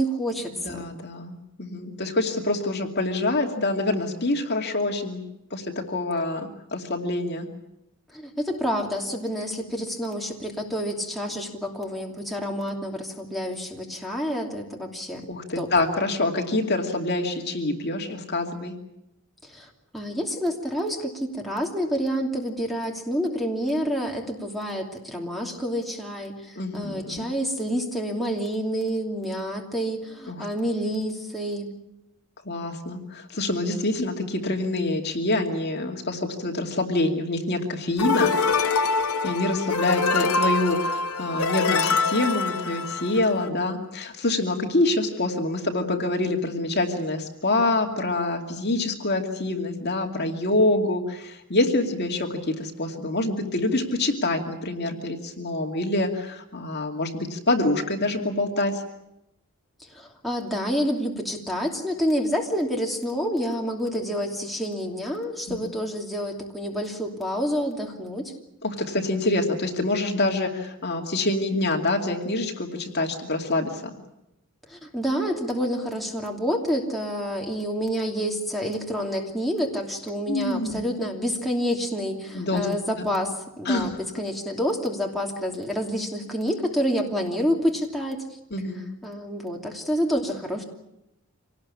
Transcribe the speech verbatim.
Не хочется. Да, да. Мгм. То есть хочется просто уже полежать, да, наверно, спишь хорошо очень после такого расслабления. Это правда, особенно если перед сном еще приготовить чашечку какого-нибудь ароматного расслабляющего чая, то это вообще Ух ты, топ. так, хорошо. А какие ты расслабляющие чаи пьешь? Рассказывай. А, я всегда стараюсь какие-то разные варианты выбирать. Ну, например, это бывает ромашковый чай, Мгм. э, чай с листьями малины, мятой, Ух а, ты. мелиссой. Классно. Слушай, ну действительно, такие травяные чаи, они способствуют расслаблению. В них нет кофеина, и они расслабляют тво твою, а, нервную систему, твое тело, да. Слушай, ну а какие еще способы? Мы с тобой поговорили про замечательное спа, про физическую активность, да, про йогу. Есть ли у тебя еще какие-то способы? Может быть, ты любишь почитать, например, перед сном, или, а, может быть, с подружкой даже поболтать? А, да, я люблю почитать, но это не обязательно перед сном. Я могу это делать в течение дня, чтобы Мгм. тоже сделать такую небольшую паузу, отдохнуть. Ух ты, кстати, интересно. То есть ты можешь даже, а, в течение дня, да, взять книжечку и почитать, чтобы расслабиться? Да, это довольно хорошо работает, э, и у меня есть электронная книга, так что у меня М. абсолютно бесконечный, э, Доступ, да. запас, да, бесконечный доступ, запас к разли различных книг, которые я планирую почитать. Мгм. А, вот, так что это тоже хорош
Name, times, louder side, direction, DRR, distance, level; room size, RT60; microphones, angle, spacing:
voice 1, 0.0-0.8 8.1-15.3 15.6-15.7 19.4-19.7 19.9-31.7 59.9-68.3 74.7-88.2 89.0-90.6, equal, ahead, -1 dB, 2.9 m, -28 dB
voice 2, 0.6-5.2 5.5-7.5 15.3-18.7 26.6-27.3 30.3-30.5 32.4-38.3 39.2-58.8 65.5-65.6 68.6-73.9 80.3-80.8 82.3-82.7 83.0-83.1 83.6-84.0 88.5-88.8, left 2 dB, 45° left, 2 dB, 2.6 m, -26 dB
sound 1, 38.0-43.5, left 4 dB, 80° left, 1.0 m, -24 dB
26.0 x 19.0 x 8.5 m, 0.86 s
head